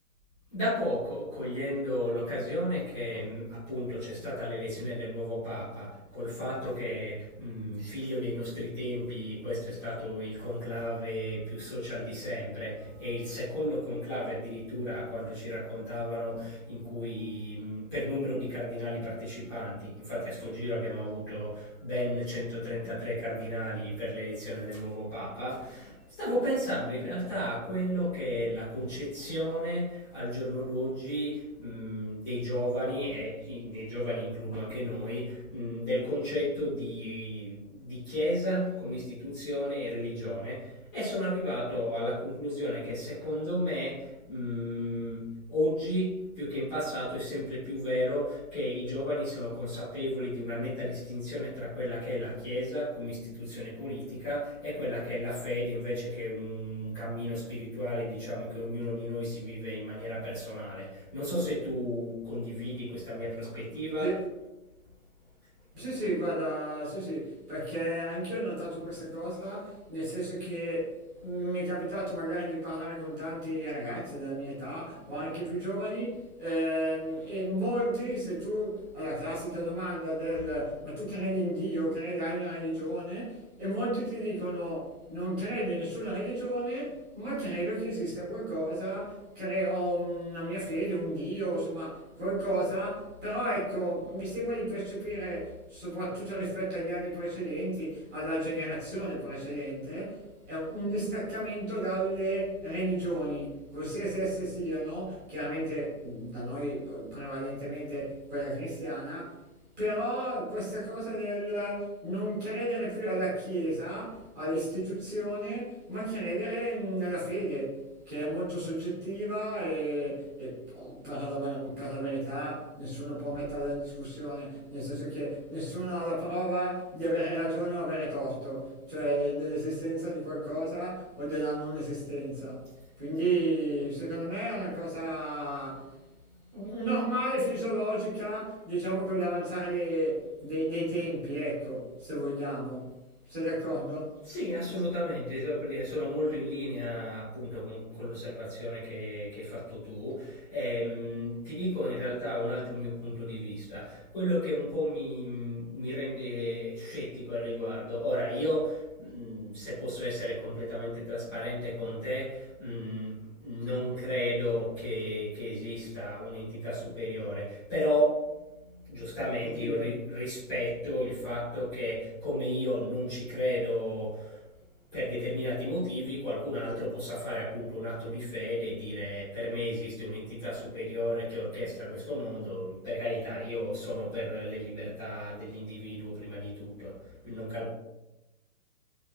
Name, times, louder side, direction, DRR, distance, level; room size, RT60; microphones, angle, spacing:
voice 1, 0.5-45.2 45.5-64.2 80.3-80.4 144.2-163.1 163.4-168.2 168.9-174.4 174.9-186.9 187.2-187.7, left 1 dB, 10° left, -13 dB, 0.9 m, -33 dB
voice 2, 65.7-109.4 109.8-132.6 133.0-135.9 136.5-144.2 169.4-169.8, right 1 dB, 15° right, -10 dB, 1.2 m, -33 dB
4.3 x 3.1 x 2.6 m, 0.97 s
hypercardioid pair, 165°, 45 cm